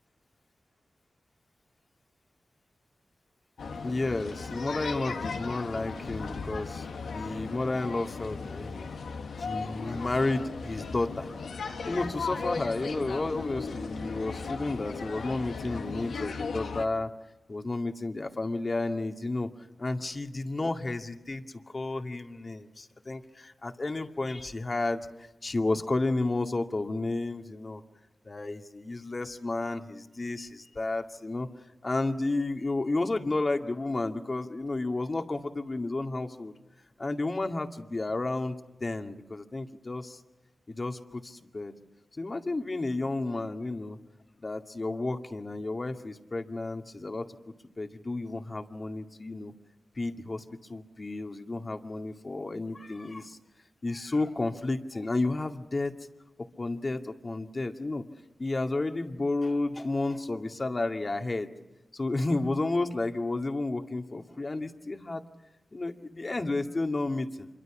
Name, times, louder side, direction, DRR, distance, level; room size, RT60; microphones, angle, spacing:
sound 1, 3.6-16.9, left 4 dB, 90° left, 1.8 m, -37 dB
voice 1, 3.8-8.9 9.4-11.3 11.8-17.1 17.5-19.5 19.8-21.4 21.7-27.8 28.2-31.5 31.8-36.5 37.0-38.6 38.8-40.2 40.7-41.7 42.1-44.0 44.4-47.4 47.6-49.5 50.0-53.4 53.8-56.0 56.4-58.1 58.4-61.5 61.9-65.2 65.7-67.5, left 2 dB, 45° left, 5 dB, 2.1 m, -32 dB
26.0 x 23.5 x 6.2 m, 1.1 s
cardioid pair, 40°, 0 cm